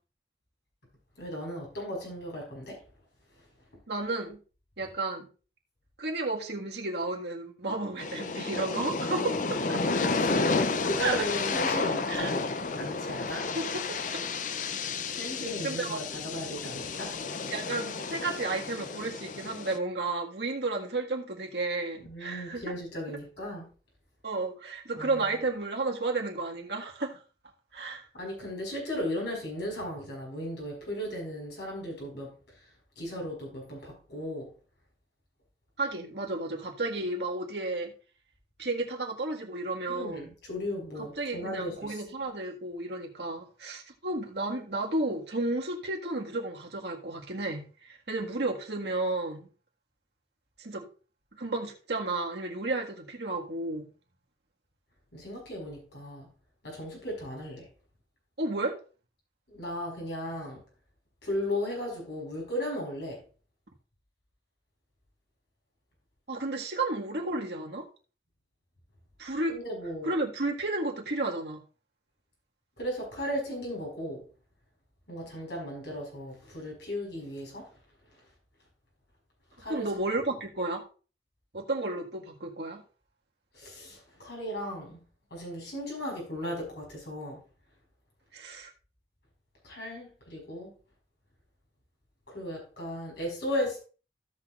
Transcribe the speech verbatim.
왜 너는 어떤 거 챙겨갈 건데? 나는 약간 끊임없이 음식이 나오는 마법의 냄비 이런 거? 많지 않아? 한식이 근데 막 가져가야 되지 않을까? 약간 세 가지 아이템을 고를 수 있긴 한데 뭔가 무인도라는 설정도 되게 음, 비현실적이니까. 어 그래서 그런 음. 아이템을 하나 줘야 되는 거 아닌가? 아니 근데 실제로 일어날 수 있는 상황이잖아. 무인도에 포류되는 사람들도 몇 기사로도 몇 번 봤고. 하긴 맞아 맞아 갑자기 막 어디에 비행기 타다가 떨어지고 이러면 음, 조류 뭐 갑자기 그냥 거기서 사라지고 이러니까 아, 난, 나도 정수 필터는 무조건 가져갈 것 같긴 해. 왜냐면 물이 없으면 진짜 금방 죽잖아. 아니면 요리할 때도 필요하고. 생각해보니까 나 정수 필터 안 할래. 어 왜? 나 그냥 불로 해가지고 물 끓여 먹을래. 아 근데 시간 오래 걸리지 않아? 불을 근데 뭐 그러면 불 피는 것도 필요하잖아. 그래서 칼을 챙긴 거고 뭔가 장작 만들어서 불을 피우기 위해서. 그럼 너 뭘로 바뀔 거야? 어떤 걸로 또 바꿀 거야? 칼이랑 아 지금 신중하게 골라야 될 것 같아서 칼 그리고 그리고 약간 에스오에스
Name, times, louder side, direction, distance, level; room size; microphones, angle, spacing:
voice 1, 1.2-2.8 9.7-12.5 12.8-13.5 15.2-17.2 22.0-23.7 25.0-25.3 28.1-32.7 33.0-34.5 39.9-42.0 55.1-56.3 56.6-57.7 59.5-60.6 61.2-63.2 69.5-70.1 72.8-74.3 75.1-77.8 78.1-78.3 79.6-79.9 83.5-85.0 85.3-87.4 89.6-90.7 92.3-93.8, equal, 75° left, 5.1 m, -36 dB
voice 2, 3.9-4.4 4.8-5.3 6.0-9.6 11.0-11.3 12.1-12.3 13.5-14.0 15.6-16.0 17.5-22.6 24.2-27.2 27.7-28.0 35.8-37.9 38.6-40.3 41.2-49.5 50.6-50.9 51.3-53.9 58.4-58.8 66.3-67.9 69.2-69.6 70.0-71.6 79.7-80.8 81.5-82.8 88.3-88.7, right 2 dB, 70° right, 1.8 m, -32 dB
sound 1, 8.0-19.8, left 4 dB, 45° left, 0.5 m, -31 dB
16.0 x 6.1 x 2.5 m
head